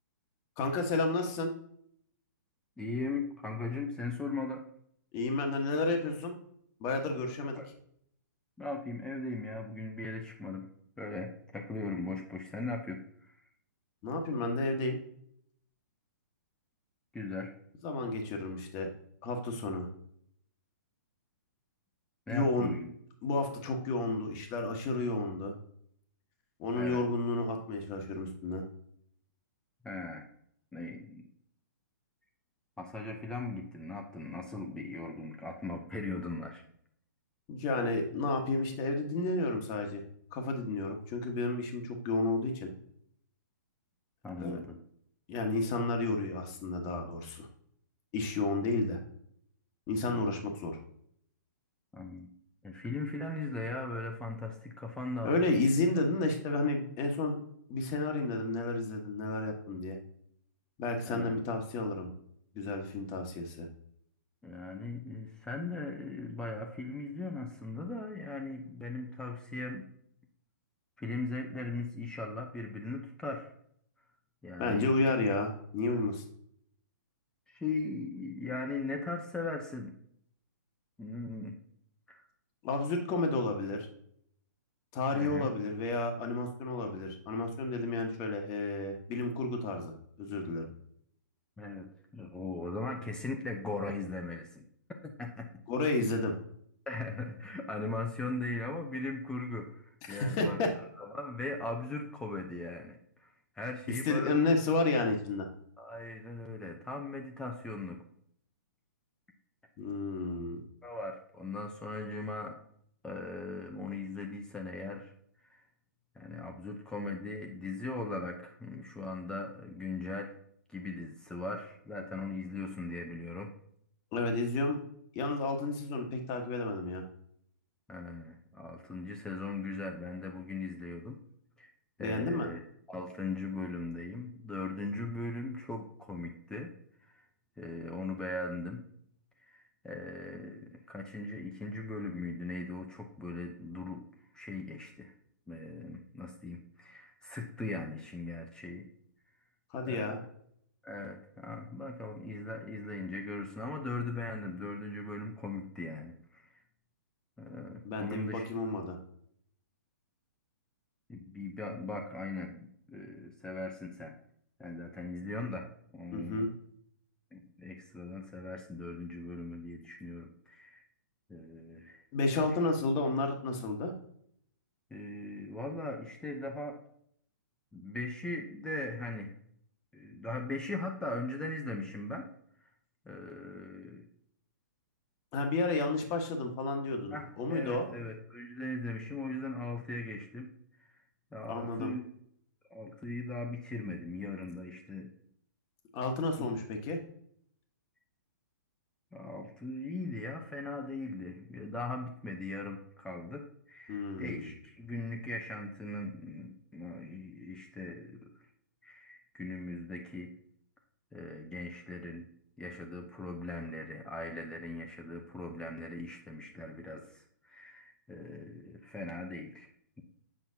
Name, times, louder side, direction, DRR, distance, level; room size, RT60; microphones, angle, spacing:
voice 1, 0.6-1.5 5.1-6.3 6.8-7.6 14.0-15.0 17.8-18.9 19.2-19.9 22.3-22.7 23.2-25.5 26.6-28.6 37.5-40.0 40.3-42.7 44.4-44.6 45.3-47.5 48.1-49.0 49.9-50.8 55.2-57.4 57.7-60.0 60.8-62.1 62.5-63.7 74.6-76.2 82.6-83.9 84.9-90.7 95.7-96.3 100.1-100.7 103.9-105.5 109.8-110.6 124.1-124.8 125.1-127.0 132.0-132.5 149.7-150.2 157.8-159.0 166.1-166.5 172.1-173.9 185.3-187.9 191.5-191.9 195.9-197.0 203.9-204.5, left 2 dB, 30° left, 4 dB, 1.4 m, -31 dB
voice 2, 2.8-4.6 7.5-7.7 8.6-10.7 11.0-13.3 17.1-17.5 22.3-22.9 26.8-27.0 29.8-30.3 30.7-31.2 32.8-36.6 44.2-44.8 50.1-50.4 51.9-52.3 52.6-55.4 61.1-61.4 64.4-69.9 71.0-73.5 74.4-74.9 77.5-79.9 81.0-81.6 82.1-82.2 85.1-85.5 91.6-91.9 92.1-94.6 95.0-95.6 96.9-104.6 105.8-108.0 110.8-112.5 113.0-115.1 115.4-115.6 116.1-120.3 120.7-123.5 127.9-131.2 131.6-131.7 132.0-132.6 132.9-136.7 137.0-137.2 137.6-138.9 139.5-144.0 144.3-145.1 145.5-148.9 149.9-150.2 150.8-156.6 157.4-158.5 161.1-164.2 164.6-165.7 165.9-166.5 167.3-170.8 171.3-172.0 172.4-172.5 174.9-176.8 177.7-179.3 179.9-182.3 183.1-184.0 187.1-190.5 191.3-192.1 192.7-195.1 196.4-196.5 199.1-208.2 208.8-210.3 211.1-212.3 212.6-219.7, left 3 dB, 5° left, 3 dB, 0.7 m, -39 dB
7.7 x 5.6 x 2.7 m, 0.66 s
hypercardioid pair, 130°, 10 cm